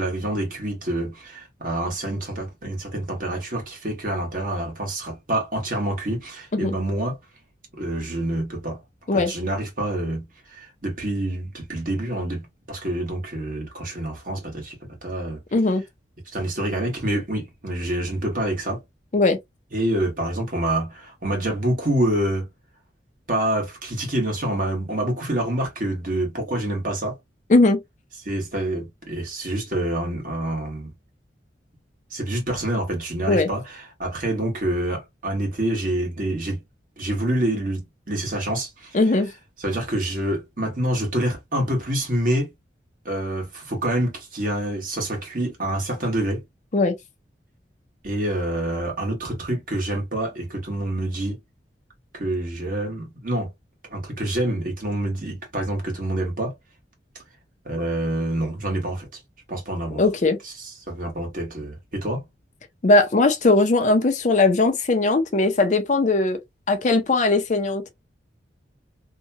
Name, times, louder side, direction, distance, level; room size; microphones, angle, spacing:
voice 1, 0.0-7.2 7.8-8.8 9.1-14.7 15.0-15.4 16.3-18.8 19.7-22.5 23.3-27.2 28.2-30.9 32.1-36.6 37.0-39.0 39.6-42.5 43.0-46.4 48.0-51.4 52.1-53.5 53.9-56.5 57.6-59.2 59.5-60.0 60.4-62.2, right 1 dB, 50° right, 1.3 m, -27 dB
voice 2, 15.5-15.8 19.1-19.4 27.5-27.8 33.3-33.5 38.9-39.3 46.7-46.9 60.0-60.4 62.8-66.4 66.7-67.8, left 2 dB, 40° left, 0.5 m, -19 dB
2.8 x 2.2 x 2.6 m
head